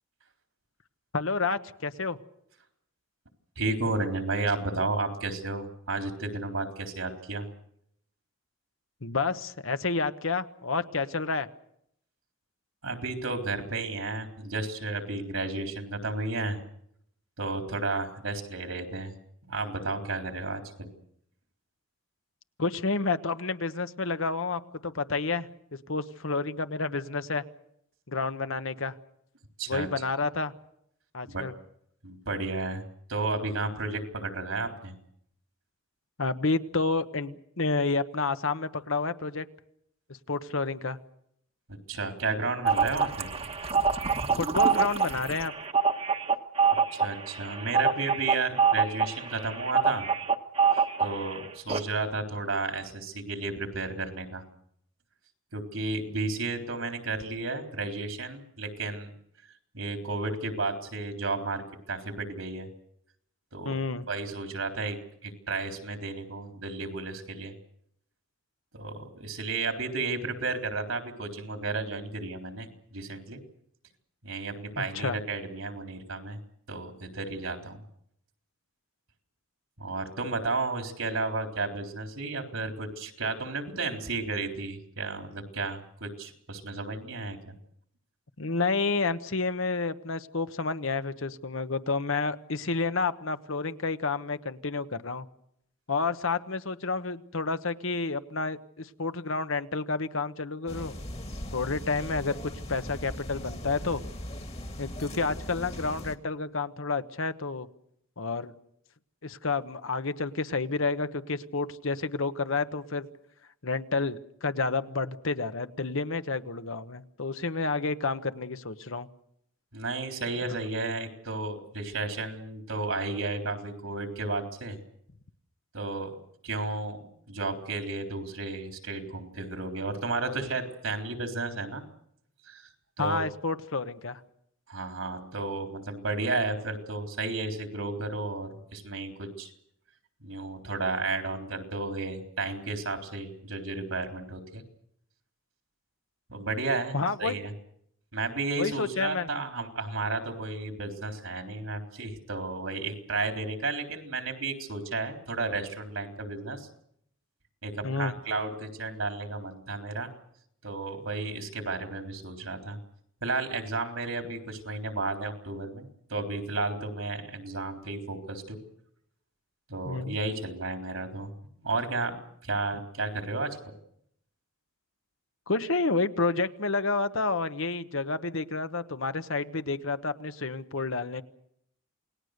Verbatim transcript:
Hello राज, कैसे हो? ठीक हो रंजन भाई। आप बताओ, आप कैसे हो? आज इतने दिनों बाद कैसे याद किया? बस ऐसे ही याद किया। और क्या चल रहा है? अभी तो घर पे ही हैं। जस्ट अभी ग्रेजुएशन खत्म हुई है, तो थोड़ा रेस्ट ले रहे थे। आप बताओ क्या कर रहे हो आजकल? कुछ नहीं, मैं तो अपने बिजनेस में लगा हुआ हूँ। आपको तो पता ही है, स्पोर्ट्स फ्लोरिंग का मेरा बिजनेस है, ग्राउंड बनाने का। अच्छा वही अच्छा। बना रहा था आजकल। बट बढ़िया है। तो अभी कहाँ प्रोजेक्ट पकड़ रखा है आपने? अभी तो इन- ये अपना आसाम में पकड़ा हुआ है प्रोजेक्ट, स्पोर्ट्स फ्लोरिंग का। अच्छा, क्या ग्राउंड बन रहा है वहाँ पे? फुटबॉल ग्राउंड बना रहे हैं आप। अच्छा अच्छा। मेरा भी अभी यार ग्रेजुएशन खत्म हुआ था, तो सोच रहा था थोड़ा एसएससी के लिए प्रिपेयर करने का। क्योंकि बीसीए तो मैंने कर लिया है ग्रेजुएशन, लेकिन ये कोविड के बाद से जॉब मार्केट काफ़ी पिट गई है। तो हम्म। वही सोच रहा था एक एक ट्राई इसमें देने को, दिल्ली पुलिस के लिए। तो इसलिए अभी तो यही प्रिपेयर कर रहा था। अभी कोचिंग वगैरह ज्वाइन करी है मैंने रिसेंटली। यही अपनी पाइनियर अच्छा। एकेडमी है मुनीरका में, तो इधर ही जाता हूँ। और तुम बताओ, इसके अलावा क्या बिजनेस है या फिर कुछ? क्या तुमने भी तो एमसीए करी थी, क्या मतलब क्या कुछ उसमें समझ नहीं आया क्या? नहीं, एमसीए में अपना स्कोप समझ नहीं आया फ्यूचर्स को मेरे को, तो मैं इसीलिए ना अपना फ्लोरिंग का ही काम मैं कंटिन्यू कर रहा हूँ। और साथ में सोच रहा हूँ फिर थोड़ा सा कि अपना स्पोर्ट्स ग्राउंड रेंटल का भी काम चालू करूँ थोड़े टाइम में, अगर कुछ पैसा कैपिटल बनता है तो। ए, क्योंकि आजकल ना ग्राउंड रेंटल का काम थोड़ा अच्छा है तो। और इसका आगे चल के सही भी रहेगा, क्योंकि स्पोर्ट्स जैसे ग्रो कर रहा है तो फिर रेंटल का ज़्यादा बढ़ते जा रहा है, दिल्ली में चाहे गुड़गांव में, तो उसी में आगे काम करने की सोच रहा हूँ। नहीं, सही है सही है। एक तो रिसेशन तो आ ही गया है काफी कोविड के बाद से। तो क्यों जॉब के लिए दूसरे स्टेट घूमते फिरोगे? और तुम्हारा तो शायद फैमिली बिजनेस है ना? तो हाँ, स्पोर्ट्स फ्लोरिंग का। हाँ हाँ, तो मतलब बढ़िया है। फिर तो सही है, इसे ग्रो करो और इसमें ही कुछ न्यू थोड़ा ऐड ऑन करते होगे टाइम के हिसाब से, जो जो रिक्वायरमेंट होती है। तो बढ़िया है, हाँ, सही वही है। मैं भी यही वही सोच सोचा है रहा था। मैंने। हम हमारा तो कोई बिजनेस है नहीं मैम, तो वही एक ट्राई देने का। लेकिन मैंने भी एक सोचा है थोड़ा रेस्टोरेंट लाइन का बिजनेस, एक अपना हम्म। क्लाउड किचन डालने का मन था मेरा। तो वही इसके बारे में भी सोच रहा था। फिलहाल एग्ज़ाम मेरे अभी कुछ महीने बाद है, अक्टूबर में। तो अभी फिलहाल तो मैं एग्ज़ाम पे ही फोकस्ड हूँ। तो हम्म। यही चल रहा है मेरा तो। और क्या क्या क्या कर रहे हो आजकल? कुछ नहीं, वही प्रोजेक्ट में लगा हुआ था और यही जगह भी देख रहा था, तुम्हारे साइड भी देख रहा था अपने स्विमिंग पूल डालने।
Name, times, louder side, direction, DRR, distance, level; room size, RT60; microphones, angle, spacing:
voice 1, 1.1-2.2 9.0-11.5 22.6-25.5 25.9-27.4 28.1-28.9 29.7-30.5 31.1-31.5 36.2-39.5 40.3-41.0 44.4-45.5 63.6-64.0 74.8-75.2 88.4-95.2 95.9-100.9 101.5-104.0 104.8-107.7 108.2-108.5 109.2-113.1 113.6-119.1 133.0-134.2 146.9-147.3 148.6-149.3 157.8-158.1 169.8-170.2 175.5-181.2, left 3 dB, 75° left, 11 dB, 1.2 m, -30 dB
voice 2, 3.6-7.5 12.8-16.6 17.4-19.1 19.4-20.9 29.6-29.9 31.3-31.5 32.0-32.8 33.1-34.9 41.7-43.3 46.9-50.1 51.0-54.4 55.5-59.1 59.7-61.6 61.9-62.7 63.5-63.7 64.1-67.5 68.7-73.4 74.2-76.4 76.7-77.8 79.8-87.5 119.7-124.8 125.7-126.2 126.4-131.8 132.5-132.7 133.0-133.2 134.7-139.5 140.2-144.6 146.3-147.5 148.1-156.7 157.6-160.1 160.6-162.8 163.2-168.6 169.7-171.3 171.6-173.6, right 3 dB, 80° right, 5 dB, 3.8 m, -33 dB
sound 1, 42.7-51.3 51.7-51.8, right 6 dB, 30° right, 1.1 m, -25 dB
sound 2, 100.7-106.2, left 1 dB, 30° left, 1.7 m, -39 dB
28.5 x 19.5 x 6.6 m, 0.71 s
head